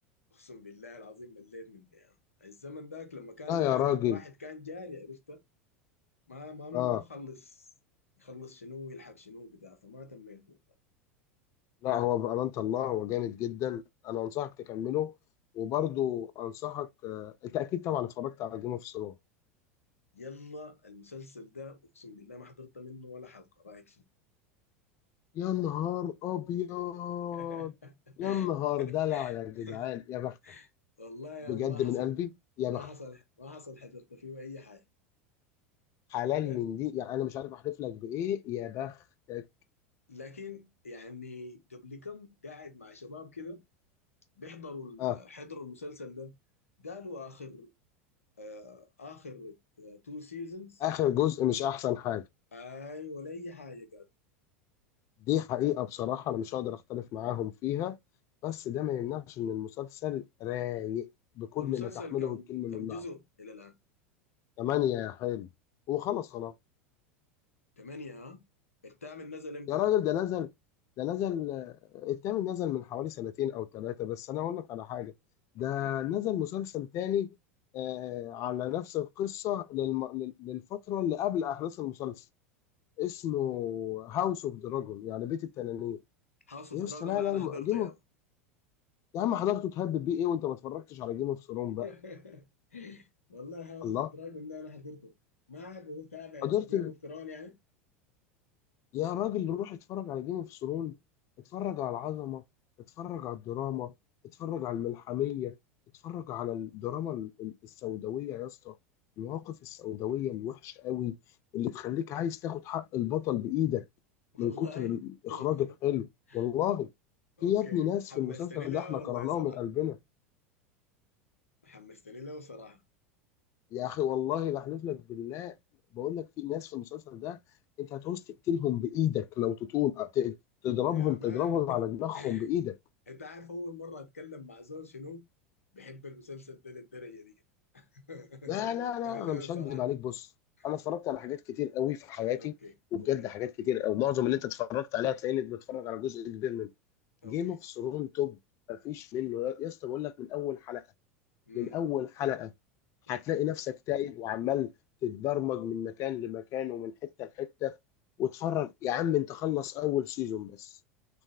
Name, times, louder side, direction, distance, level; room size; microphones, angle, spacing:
voice 1, 0.3-5.4 6.3-7.7 8.2-10.6 20.1-24.0 27.3-28.5 28.8-29.9 30.4-30.7 31.0-32.1 32.7-34.8 36.4-36.6 40.1-43.6 44.4-46.3 46.8-47.7 48.4-50.8 52.5-54.1 61.6-63.7 67.8-68.4 68.8-69.8 75.6-75.9 86.5-87.9 91.8-92.5 92.7-95.1 95.5-97.5 114.3-115.0 115.3-115.6 116.3-116.4 117.4-119.6 121.6-122.8 130.9-131.8 132.1-132.5 133.1-135.2 135.7-137.3 137.7-139.8 140.6-140.7 142.4-142.7 143.0-143.3 147.2-147.6 151.5-151.8 153.1-153.4, left 3 dB, 85° left, 0.8 m, -45 dB
voice 2, 3.5-4.2 6.7-7.0 11.8-15.1 15.5-19.1 25.3-27.7 28.2-30.4 31.5-32.9 36.1-39.0 39.3-39.5 45.0-45.2 50.8-52.2 55.3-58.0 58.4-61.1 61.4-63.0 64.6-65.5 65.9-66.5 69.7-70.5 71.0-75.1 75.6-77.3 77.7-82.2 83.0-86.0 86.7-87.9 89.1-91.9 93.8-94.1 96.4-96.9 98.9-100.9 101.5-102.4 103.0-103.9 104.4-105.6 106.0-108.8 109.2-111.1 111.5-113.8 114.4-116.1 116.3-116.9 117.4-120.0 123.7-125.6 125.9-127.4 127.8-130.4 130.6-132.7 138.5-140.3 140.6-142.5 142.9-146.7 147.2-148.4 148.7-150.8 151.5-152.5 153.1-154.7 155.0-157.8 158.2-160.8, left 11 dB, 45° left, 0.5 m, -32 dB
3.4 x 3.1 x 3.3 m
figure-of-eight pair, 85°, 7 cm